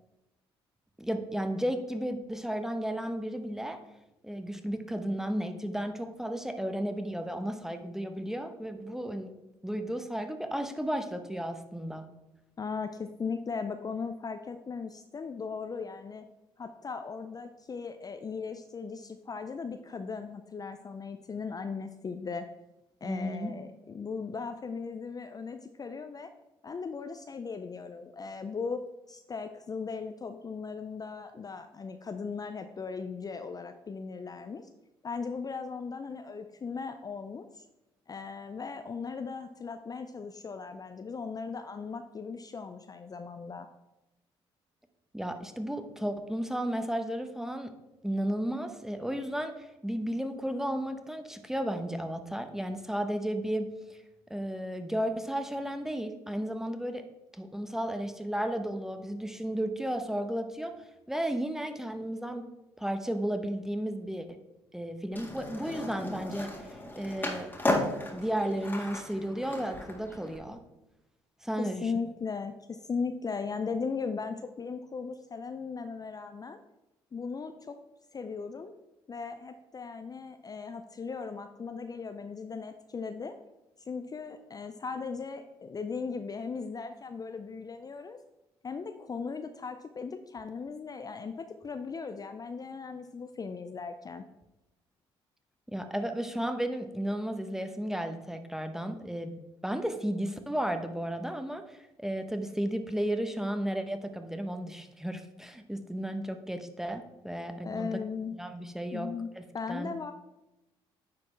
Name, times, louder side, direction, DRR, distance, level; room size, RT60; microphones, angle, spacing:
voice 1, 1.0-3.8 4.2-9.3 9.6-12.0 23.0-23.5 45.1-47.7 48.0-54.0 54.3-57.0 57.4-60.7 61.1-62.5 62.8-64.4 64.7-66.5 67.0-67.5 68.1-70.6 71.4-71.9 95.7-107.9 108.4-109.1 109.4-109.5 109.7-109.9, equal, 5° right, 7 dB, 0.8 m, -33 dB
voice 2, 12.6-16.3 16.6-22.5 23.0-26.3 26.6-28.8 29.1-34.7 35.0-37.7 38.1-43.7 71.6-76.6 77.1-77.8 78.1-78.7 79.1-83.3 83.9-88.2 88.6-94.2 107.6-108.4 108.9-109.3 109.5-110.1, left 5 dB, 30° left, 8 dB, 0.5 m, -38 dB
Skateboard, 65.1-70.4, left 1 dB, 15° left, 1.7 m, -34 dB
9.5 x 4.2 x 3.2 m, 0.97 s
hypercardioid pair, 50°, 13 cm